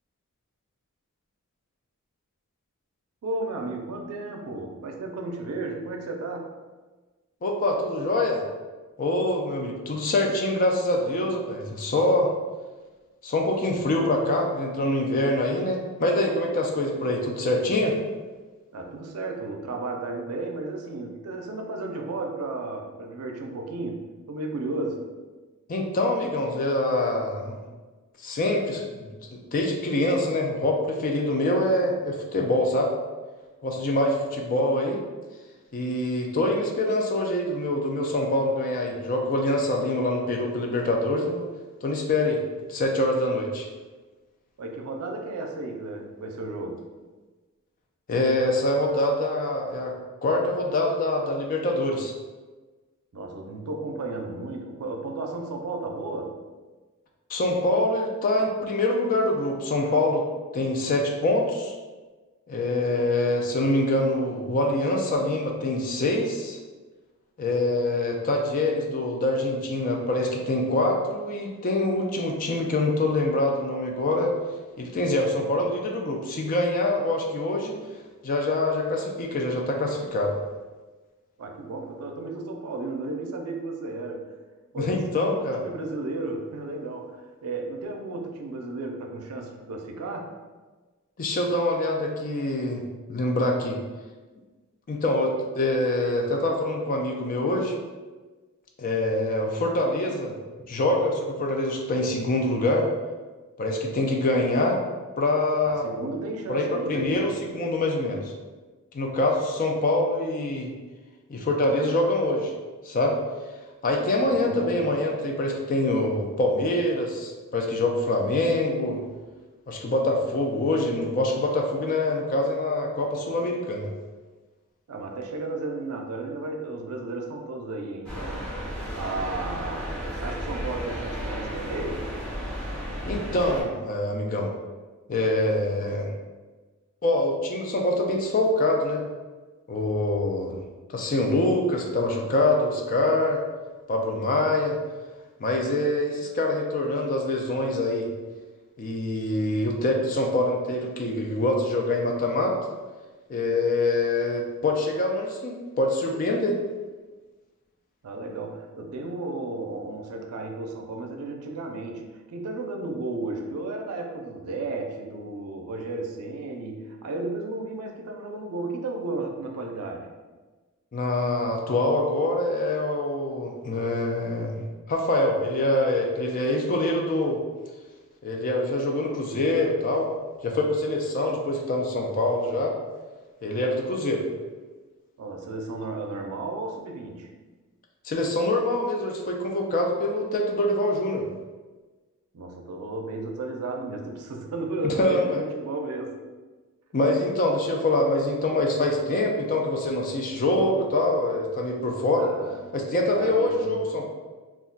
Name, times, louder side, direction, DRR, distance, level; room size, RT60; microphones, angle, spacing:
voice 1, 3.2-6.5 18.7-25.0 44.6-46.8 53.1-56.3 81.4-84.3 84.7-90.3 105.6-107.3 114.3-114.9 124.9-132.0 158.0-170.1 185.2-187.3 192.3-196.2 202.2-202.8 203.2-203.8, right 2 dB, 90° right, 2 dB, 0.4 m, -33 dB
voice 2, 7.4-8.4 9.0-12.3 13.2-18.0 25.7-27.6 28.2-32.9 33.6-35.0 35.7-41.4 41.8-42.4 42.7-43.7 48.1-49.9 50.2-52.1 57.3-60.2 60.5-61.7 62.5-66.6 67.4-74.3 74.8-77.8 78.2-80.4 84.8-85.6 91.2-92.8 93.1-93.8 94.9-97.7 98.8-100.4 100.7-102.9 103.6-104.8 105.2-105.9 106.5-108.2 108.9-110.7 111.3-112.5 112.9-113.2 113.8-119.0 119.7-123.9 133.0-134.5 135.1-136.1 137.0-139.0 139.7-140.6 140.9-143.4 143.9-144.8 145.4-148.1 148.8-152.5 153.3-156.6 170.9-174.6 174.9-177.4 178.2-180.1 180.4-182.7 183.4-184.2 188.0-191.3 194.8-195.4 196.9-202.3 202.7-204.1, left 1 dB, 40° left, 1 dB, 0.4 m, -25 dB
sound 1, 128.0-133.6, equal, 5° left, 1.0 m, -33 dB
2.4 x 2.1 x 3.7 m, 1.3 s
head